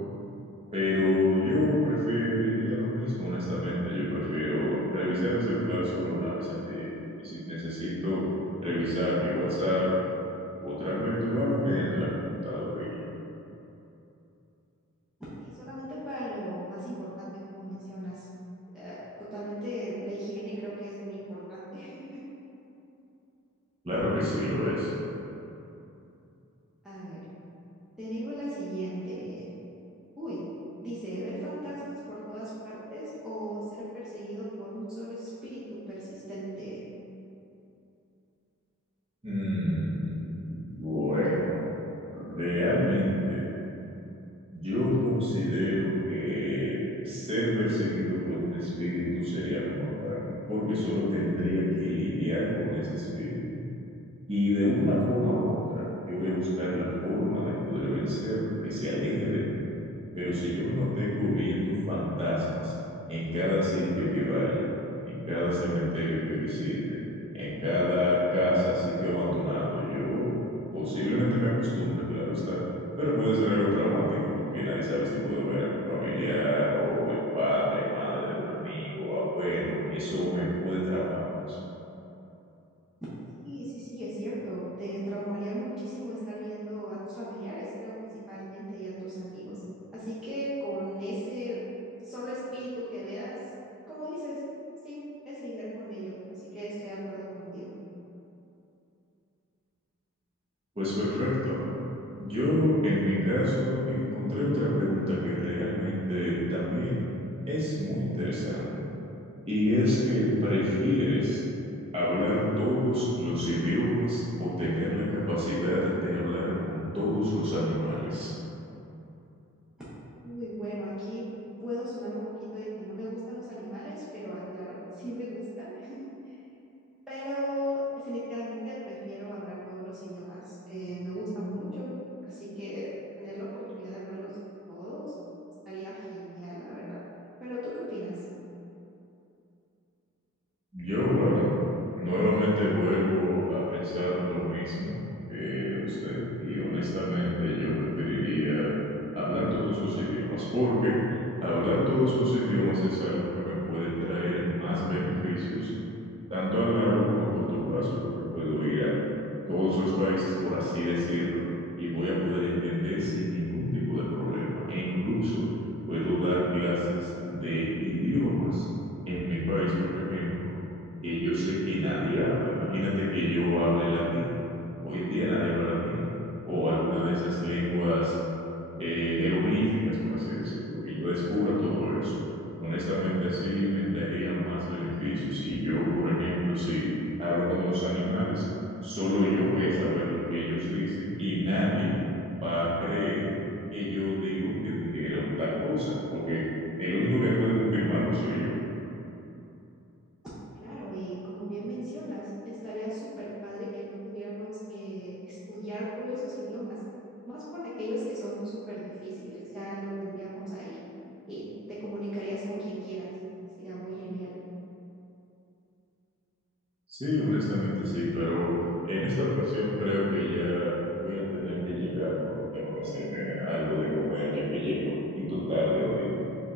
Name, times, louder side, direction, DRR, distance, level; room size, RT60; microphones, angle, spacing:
voice 1, 0.7-8.2 8.6-10.3 10.6-13.0 23.8-24.9 39.2-41.6 42.1-43.4 44.5-53.6 54.3-59.6 60.1-62.7 63.1-64.7 65.0-67.0 67.3-70.3 70.7-72.6 73.0-81.6 100.8-101.6 102.2-107.0 107.5-108.9 109.5-111.4 111.9-118.3 140.7-141.5 142.0-145.0 145.3-148.7 149.1-151.0 151.4-155.7 156.3-158.9 159.5-161.4 161.8-165.4 165.9-168.6 169.1-170.5 171.0-174.4 174.8-176.1 176.5-178.2 178.8-182.2 182.6-186.9 187.2-188.4 188.8-191.9 192.3-193.3 193.7-196.4 196.8-198.5 216.9-218.5 218.8-220.7 221.0-226.2, left 1 dB, 25° right, -8 dB, 0.8 m, -28 dB
voice 2, 15.4-18.2 18.7-22.2 26.8-27.2 28.0-29.5 30.2-30.4 30.8-36.8 83.4-89.6 89.9-91.6 92.0-93.4 93.9-94.4 94.8-95.0 95.3-97.7 120.2-121.2 121.6-126.0 126.2-126.4 127.1-131.9 132.3-134.3 134.7-135.1 135.7-137.0 137.4-138.1 200.5-206.8 207.3-210.8 211.3-213.1 213.6-214.3, equal, 5° right, -12 dB, 0.6 m, -37 dB
4.6 x 2.4 x 3.1 m, 2.8 s
head